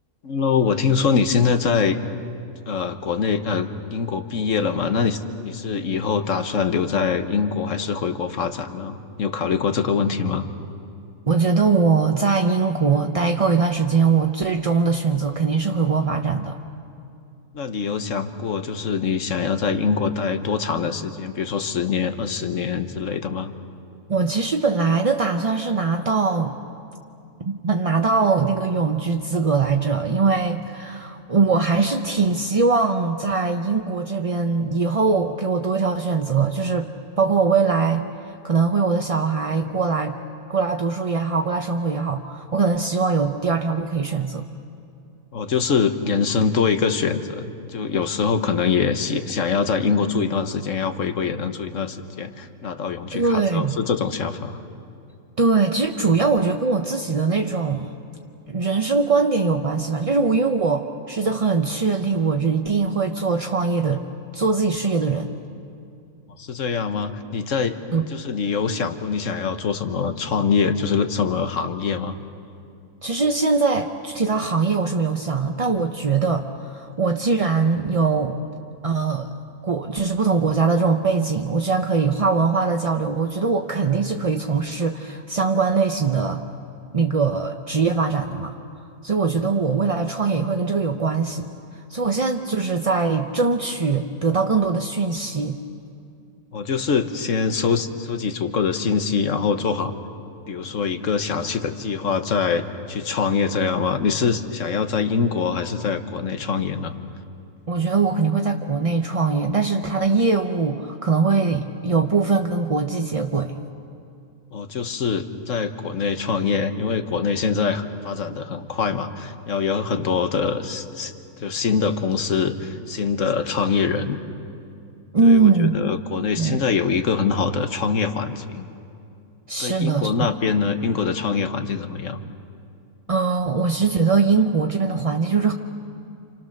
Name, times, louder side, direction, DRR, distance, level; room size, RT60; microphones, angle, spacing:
voice 1, 0.2-2.0 2.7-10.5 17.5-23.5 45.3-54.6 66.4-67.8 68.1-72.2 96.5-99.9 100.5-106.9 114.5-124.2 125.2-128.7 129.6-132.2, left 5 dB, 60° left, 8 dB, 1.5 m, -24 dB
voice 2, 11.3-16.6 24.1-26.6 27.4-36.9 37.2-40.2 40.5-44.5 53.1-53.8 55.4-58.0 58.5-64.0 64.3-65.3 67.9-68.0 73.0-78.4 78.8-79.3 79.6-86.4 86.9-88.5 89.0-95.6 107.7-113.5 125.1-125.8 126.4-126.6 129.5-130.3 133.1-135.5, right 4 dB, 35° right, 4 dB, 0.6 m, -21 dB
29.5 x 27.5 x 6.6 m, 2.5 s
omnidirectional pair, 1.6 m